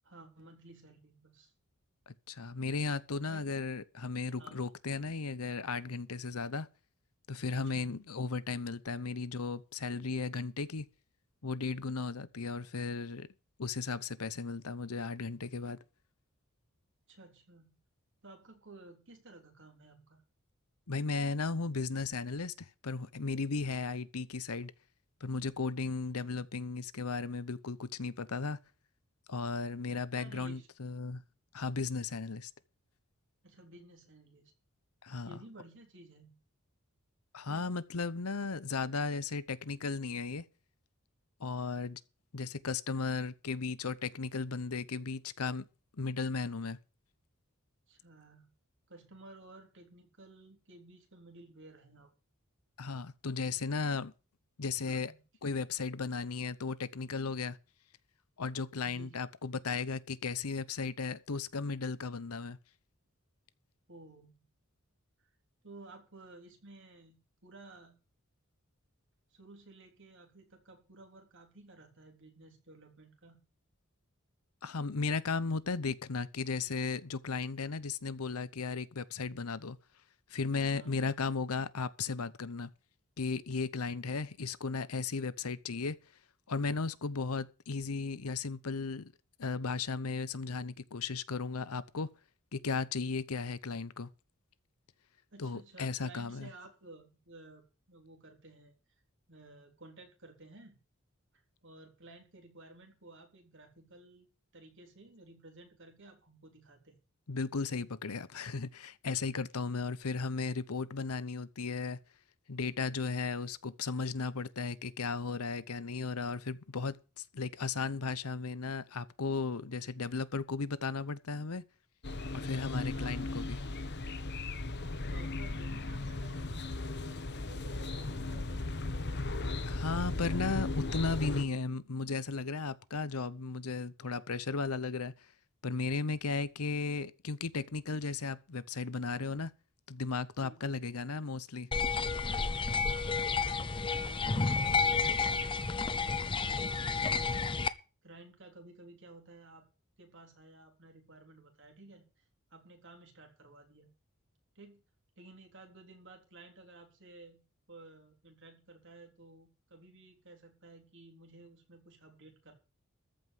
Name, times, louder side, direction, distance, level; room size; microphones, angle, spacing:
voice 1, 0.0-1.5 3.2-3.5 4.4-4.6 7.5-7.9 17.1-17.8 18.2-20.2 26.2-26.3 29.9-30.7 33.4-34.5 35.2-36.4 37.4-37.7 47.9-48.5 48.9-52.1 54.8-55.1 58.8-59.2 63.9-64.4 65.2-65.3 65.6-68.0 69.3-73.4 80.7-81.0 83.9-84.2 95.3-98.8 99.3-100.8 101.3-104.3 104.5-107.0 122.9-123.3 124.9-128.8 140.4-140.7 142.7-149.7 150.0-152.2 152.5-153.9 154.6-154.8 155.2-162.5, right 2 dB, 55° right, 3.6 m, -55 dB
voice 2, 2.1-6.7 7.3-10.9 11.4-13.3 13.6-15.8 20.9-24.7 25.2-28.6 29.3-31.2 31.5-32.5 35.0-35.4 37.3-40.5 41.4-42.0 42.3-45.7 46.0-46.8 52.8-54.1 54.6-55.1 55.4-57.6 58.4-62.6 74.6-79.8 80.3-82.7 83.2-86.0 86.5-89.1 89.4-92.1 92.5-94.1 95.4-96.5 107.3-112.0 112.5-121.6 122.3-123.6 129.7-135.1 135.6-139.5 139.9-141.7, left 4 dB, 85° left, 0.9 m, -35 dB
sound 1, 122.0-131.4, left 2 dB, 50° left, 1.1 m, -36 dB
sound 2, 141.7-147.7, left 4 dB, 25° left, 0.7 m, -31 dB
14.0 x 5.4 x 9.3 m
head